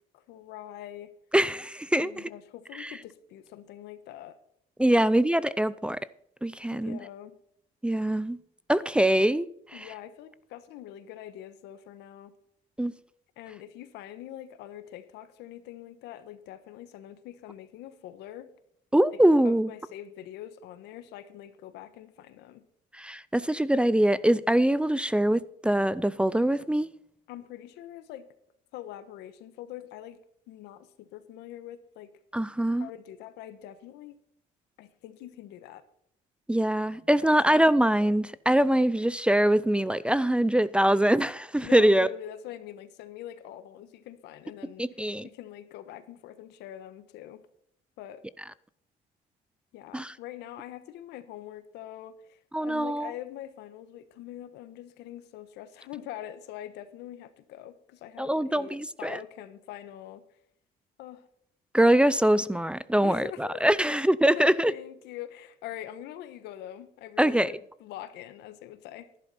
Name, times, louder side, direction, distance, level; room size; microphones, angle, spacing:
voice 1, 0.1-1.1 1.9-4.4 4.9-5.1 6.7-7.4 9.7-12.3 13.4-18.5 19.4-22.7 27.3-28.3 28.7-30.2 30.5-32.1 32.8-34.1 34.8-35.8 37.2-37.6 41.6-47.4 48.0-48.2 49.7-60.2 61.0-61.3 63.0-63.6 64.3-69.1, left 12 dB, 90° left, 1.3 m, -44 dB
voice 2, 1.3-2.3 2.8-3.0 4.8-6.0 6.4-7.0 7.8-8.4 8.7-9.9 12.8-12.9 18.9-19.7 22.9-26.9 32.3-32.9 36.5-42.1 44.8-45.3 49.9-50.1 52.5-53.1 58.2-59.2 61.7-64.7 67.2-67.5, right 1 dB, 5° right, 0.4 m, -23 dB
11.5 x 11.0 x 4.2 m
cardioid pair, 110°, 17 cm